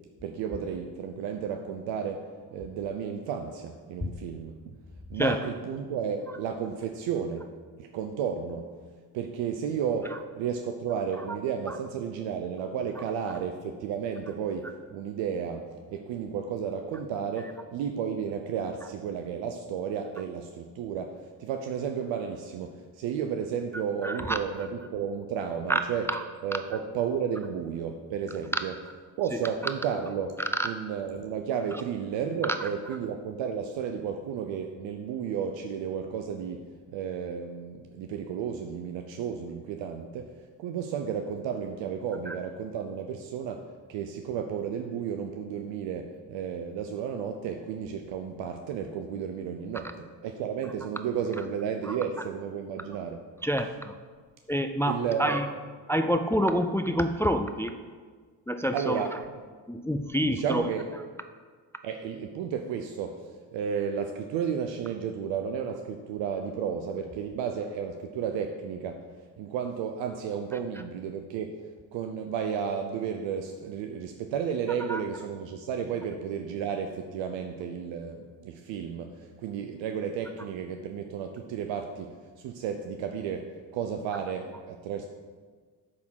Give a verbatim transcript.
perché io potrei tranquillamente raccontare eh, della mia infanzia in un film, ma certo. il punto è la confezione, il contorno, perché se io riesco a trovare un'idea abbastanza originale nella quale calare effettivamente poi un'idea e quindi qualcosa da raccontare, lì poi viene a crearsi quella che è la storia e la struttura. Ti faccio un esempio banalissimo: se io per esempio ho avuto da piccolo un trauma, cioè eh, ho paura del buio per esempio, posso raccontarlo in una chiave thriller e quindi raccontare la storia di qualcuno che nel buio ci vede qualcosa di, eh, di pericoloso, di minaccioso, di inquietante, come posso anche raccontarlo in chiave comica, raccontando una persona che siccome ha paura del buio non può dormire eh, da sola la notte e quindi cerca un partner con cui dormire ogni notte. E chiaramente sono due cose completamente diverse, come puoi immaginare. Certo, eh, ma Il... hai, hai qualcuno con cui ti confronti? Nel senso, allora, un filtro? Diciamo che, eh, il, il punto è questo. Eh, la scrittura di una sceneggiatura non è una scrittura di prosa, perché di base è una scrittura tecnica, in quanto anzi è un po' un ibrido, perché con, vai a dover rispettare delle regole che sono necessarie poi per poter girare effettivamente il, il film, quindi regole tecniche che permettono a tutti i reparti sul set di capire cosa fare attraverso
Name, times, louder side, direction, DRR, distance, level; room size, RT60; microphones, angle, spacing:
voice 1, 0.2-4.6 5.1-7.5 7.8-8.7 9.1-26.1 26.4-28.8 29.2-30.3 30.6-40.3 40.6-53.2 54.9-55.4 58.7-59.1 60.2-60.9 61.8-85.1, right 7 dB, 75° right, 5 dB, 0.7 m, -33 dB
voice 2, 23.7-24.7 25.7-25.8 26.1-26.2 26.5-26.6 28.5-28.6 29.2-29.7 30.4-30.7 31.7-31.8 32.4-32.7 42.3-42.4 51.8-52.0 53.4-53.9 54.5-55.6 55.9-57.8 58.5-59.2 59.7-60.7 60.9-61.0 74.9-75.0, equal, 5° left, 8 dB, 0.3 m, -28 dB
8.4 x 3.8 x 6.2 m, 1.5 s
supercardioid pair, 55°, 46 cm